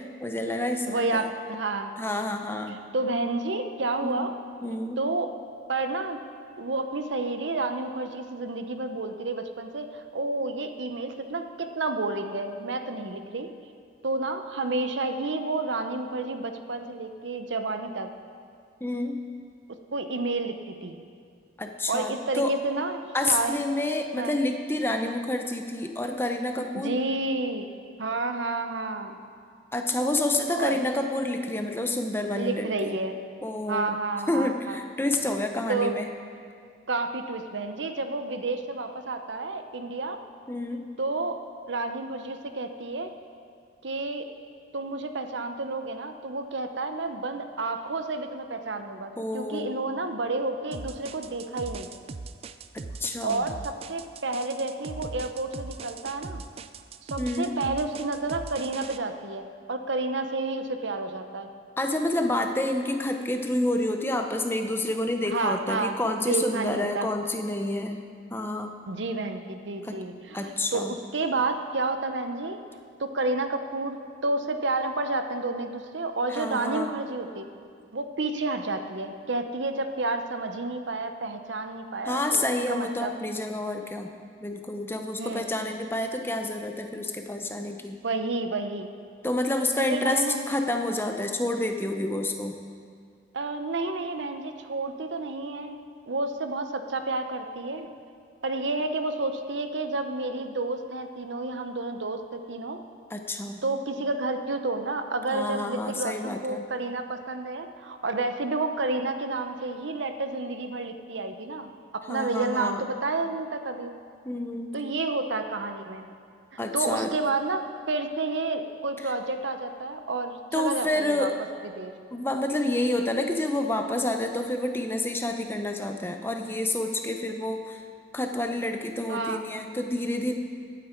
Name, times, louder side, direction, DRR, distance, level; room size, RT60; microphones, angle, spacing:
voice 1, 0.2-1.2 2.0-2.8 4.0-4.2 4.6-5.0 18.8-19.2 21.6-22.5 23.1-26.9 29.7-33.0 33.4-34.0 34.3-36.1 40.5-40.9 49.2-49.7 53.0-53.5 57.2-57.5 61.8-68.8 69.8-70.0 70.3-70.9 76.3-76.9 82.0-88.0 89.2-92.6 103.1-103.6 105.3-106.6 112.1-112.8 114.2-114.7 116.6-117.1 120.5-121.4 122.1-127.8 128.1-130.3, left 1 dB, 15° left, 4 dB, 0.7 m, -29 dB
voice 2, 0.9-2.0 2.7-4.3 5.0-5.3 5.7-6.2 6.6-13.5 14.0-18.1 19.9-21.0 21.9-23.0 23.2-23.6 24.2-24.3 26.8-27.7 28.0-29.2 30.5-30.8 32.3-33.2 33.7-34.8 35.7-35.9 36.9-40.2 41.0-41.4 41.7-43.1 43.8-44.2 44.7-51.9 53.2-56.4 57.0-61.5 65.2-66.0 66.3-67.1 68.9-72.6 73.0-74.0 74.2-77.5 77.9-83.1 85.2-85.5 88.0-88.9 89.8-90.5 93.3-95.8 96.1-97.9 98.4-102.8 103.6-113.9 114.7-116.1 116.5-117.6 117.9-121.3 121.8-121.9 129.1-129.4, right 3 dB, 90° right, 7 dB, 0.8 m, -30 dB
sound 1, 50.7-59.0, right 4 dB, 35° right, 0.3 m, -40 dB
16.0 x 9.1 x 4.5 m, 2.2 s
head